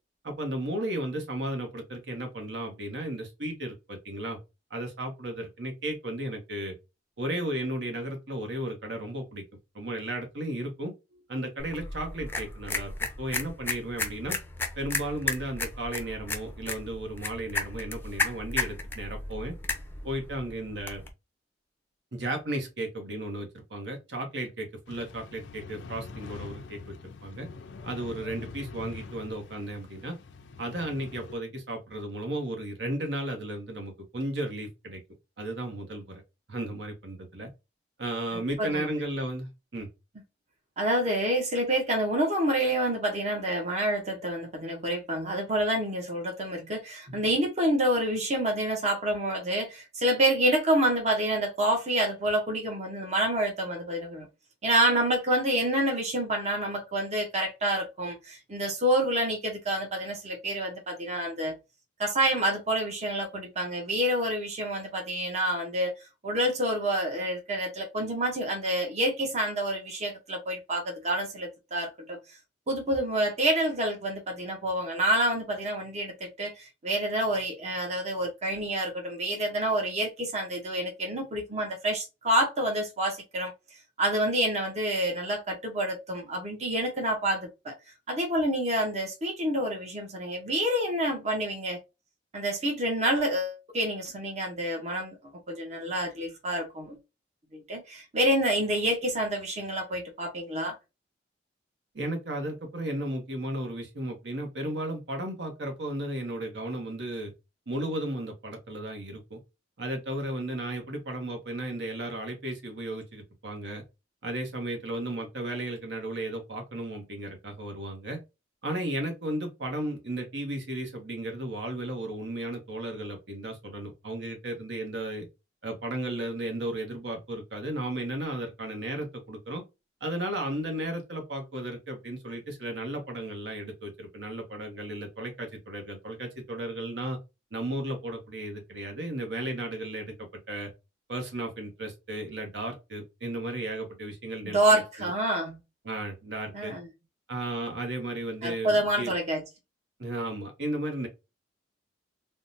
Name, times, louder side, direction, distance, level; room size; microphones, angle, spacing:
voice 1, 0.2-4.4 4.7-6.7 7.2-9.4 9.7-10.9 11.3-14.4 14.8-19.5 20.0-21.0 22.1-26.9 27.2-27.5 27.8-30.2 30.6-35.0 35.4-36.2 36.5-37.5 38.0-39.9 101.9-107.3 107.7-109.4 109.8-113.8 114.2-118.2 118.6-125.3 125.6-129.6 130.0-137.2 137.5-140.1 140.5-140.7 141.1-145.1 145.8-146.7 147.3-149.1 150.0-151.1, right 1 dB, 70° right, 0.9 m, -34 dB
sound 1, 11.6-21.1, left 3 dB, 10° left, 0.5 m, -34 dB
sound 2, 24.9-31.4, left 4 dB, 90° left, 0.5 m, -44 dB
voice 2, 40.8-54.3 54.6-61.6 62.0-65.9 66.2-72.2 72.7-83.5 84.0-87.7 88.1-91.8 92.3-95.1 95.5-97.0 97.5-100.8 144.4-145.6 146.5-146.9 148.4-149.4, right 1 dB, 40° right, 0.8 m, -28 dB
3.5 x 2.1 x 2.6 m
head